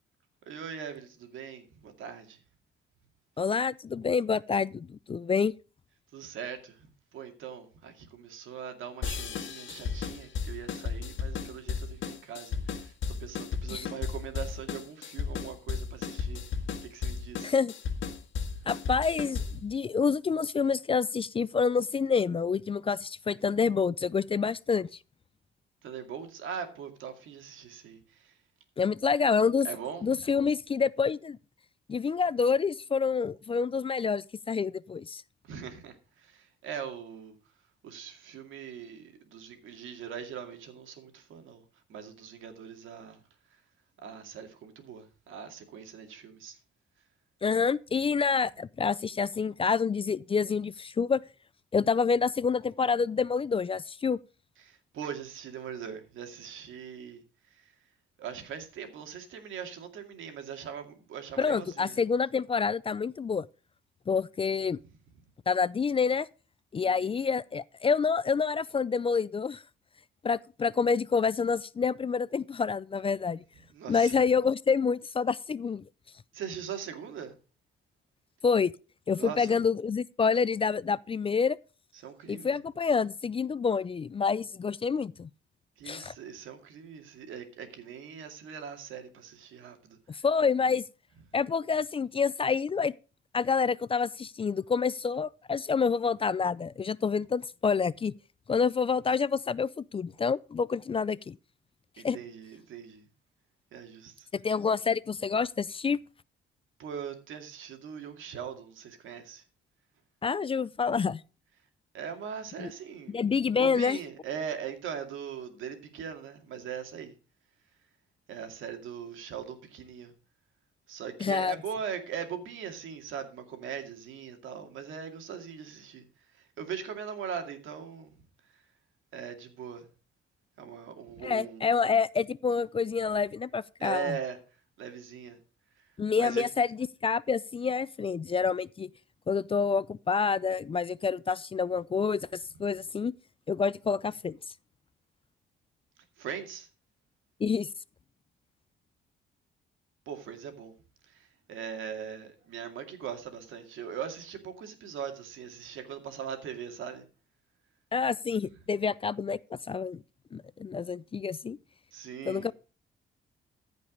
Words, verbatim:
Oi, oi, Evelyn, tudo bem? Boa tarde. Olá, tudo bem? Boa tarde, Dudu. Tudo bem? Tudo certo? Pô, então, aqui começou a dar uma chuvinha chatinha que eu ia sair, mas pelo jeito eu tenho que ficar em casa. Tô pensando, tô precisando de uma recomendação de algum filme, alguma coisa pra assistir. O que que você me diz? Rapaz, de- os últimos filmes que eu assisti foram no cinema. O último que eu assisti foi Thunderbolts. Eu gostei bastante. Thunderbolts? Ah, pô, eu tava a fim de assistir isso aí. É muito legal. É um É dos, bom? dos filmes que depois de, de Vingadores foram, foi um dos melhores que saiu depois. É, o, os filmes dos Ving- de heróis geralmente eu não sou muito fã, não. Mas o dos Vingadores, a, a série ficou muito boa. A sequência, né, de filmes. Aham. E na, pra assistir assim em casa, um dizi- diazinho de chuva, eu tava vendo a segunda temporada do Demolidor. Já assistiu? Pô, já assisti Demolidor. Já assisti. Eu acho que faz tempo, não sei se terminei, acho que eu não terminei, mas eu achava, eu achava Pronto, a legalzinho. segunda temporada tá muito boa. Porque tá na Disney, né? E aí, é- é- eu não, eu não era fã de Demolidor. Pra, pra começo de conversa, eu não assisti nem a primeira temporada, na verdade. Mas Nossa. aí eu gostei muito só da segunda. Você assistiu só a segunda? Foi. Eu fui Nossa, pegando os spoilers da, da primeira isso é um e fui crime. acompanhando, seguindo o bonde. Mas gostei muito. Que isso, isso é um crime. Isso É, é que nem acelerar a série pra assistir rápido. Foi, mas é porque assim, tinha saído, aí a galera que eu tava assistindo começou. Eu disse, "Ô, mas eu vou voltar nada. Eu já tô vendo tanto spoiler aqui. Quando eu for voltar, eu já vou saber o futuro. Então, vou continuar daqui. Entendi, entendi. É justo. Você tem alguma série que você gosta de assistir? Pô, eu tenho assistido Young Sheldon, não sei se conhece. Ah, já ouvi falar. É uma série assim, The Big Bang, né? bobinha. É, é, então, é do dele pequeno, né? Mas é essa aí. É a série do Sheldon pequenininho. Só que é boa, é, é bobinha assim, sabe? Uma comédiazinha e tal, mas é gostosinho de assistir. Eu vejo com a minha namorada, então é de boa. É uma, É, um, é, um- é, é tipo uma coisinha leve, né? Pra ficar. é levezinha. Minha, Mas minha é, série de escape, assim, é Friends. Geralmente, quando eu tô ocupada, mas eu quero estar assistindo alguma coisa, essas coisas assim, eu gosto de colocar Friends. Friends? Isso. Pô, Friends é bom. É, minha irmã que gosta bastante. Eu, eu assisti poucos episódios, assim, assistia quando passava na T V, sabe? Ah, sim, T V a cabo, né? Que passava nas antigas, assim. Então nunca. Sim.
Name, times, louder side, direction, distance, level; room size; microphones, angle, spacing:
voice 1, 0.4-2.4 6.1-16.5 16.8-17.5 25.8-28.3 29.6-30.2 35.4-37.3 37.8-41.6 41.9-43.2 44.0-46.6 54.6-57.2 57.5-57.7 58.2-62.0 66.8-67.1 73.7-74.2 76.3-77.4 79.2-79.6 82.0-82.5 85.8-90.0 102.0-103.0 103.7-104.3 106.8-109.4 111.9-113.2 113.6-117.1 118.3-120.1 120.9-126.1 126.3-128.2 128.5-128.6 129.1-129.9 130.6-131.7 133.8-134.4 134.8-135.4 136.1-136.5 146.2-146.7 150.1-150.7 151.1-157.1 161.9-162.5, right 7 dB, 80° right, 2.3 m, -40 dB
voice 2, 3.4-5.5 13.7-13.9 17.4-17.7 18.7-24.9 28.8-29.7 30.0-31.4 31.9-35.2 47.4-51.2 51.7-54.2 61.4-63.4 64.1-64.8 65.5-66.3 66.7-69.6 70.2-73.4 73.9-75.8 78.4-78.7 79.1-81.6 82.3-85.3 85.9-86.1 90.1-90.8 91.3-92.9 93.3-98.1 98.5-101.4 102.0-102.2 104.3-106.0 110.2-111.2 112.6-112.7 113.1-114.0 121.2-121.6 131.2-134.2 136.0-138.9 139.3-143.1 143.5-144.4 147.4-147.7 157.9-160.0 160.3-161.6 162.3-162.5, left 5 dB, 30° left, 0.4 m, -28 dB
sound 1, 9.0-19.7, left 6 dB, 75° left, 1.7 m, -34 dB
14.5 x 5.4 x 5.0 m
cardioid pair, 90°, 20 cm